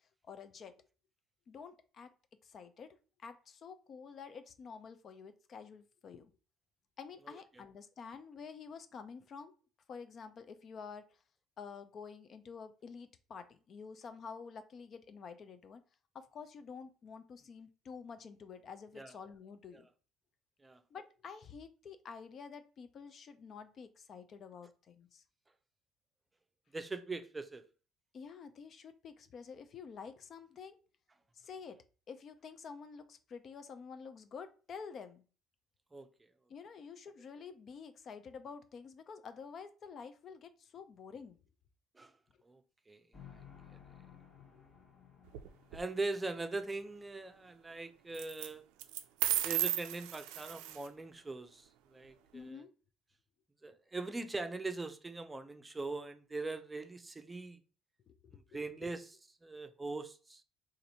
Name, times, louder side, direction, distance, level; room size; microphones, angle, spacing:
voice 1, 0.3-0.8 1.5-2.1 2.4-6.3 7.0-9.5 9.9-11.0 11.6-15.8 16.1-19.9 20.9-25.2 28.1-30.8 31.3-31.8 32.1-35.2 36.5-41.4 44.1-44.2 44.5-44.6 52.3-52.7 58.1-58.4 58.8-58.9, left 6 dB, 50° left, 0.4 m, -49 dB
voice 2, 26.7-27.6 35.9-36.1 42.0-42.1 42.4-42.6 42.9-43.0 45.7-48.6 49.4-52.6 53.6-57.6 58.3-59.1 59.4-60.4, right 3 dB, 20° right, 0.5 m, -41 dB
sound 1, 43.1-47.2, left 8 dB, 35° left, 1.0 m, -57 dB
sound 2, 45.3-45.8 48.1-48.5 48.8-50.9, right 13 dB, 85° right, 0.3 m, -35 dB
2.6 x 2.5 x 4.2 m
supercardioid pair, 75°, 0 cm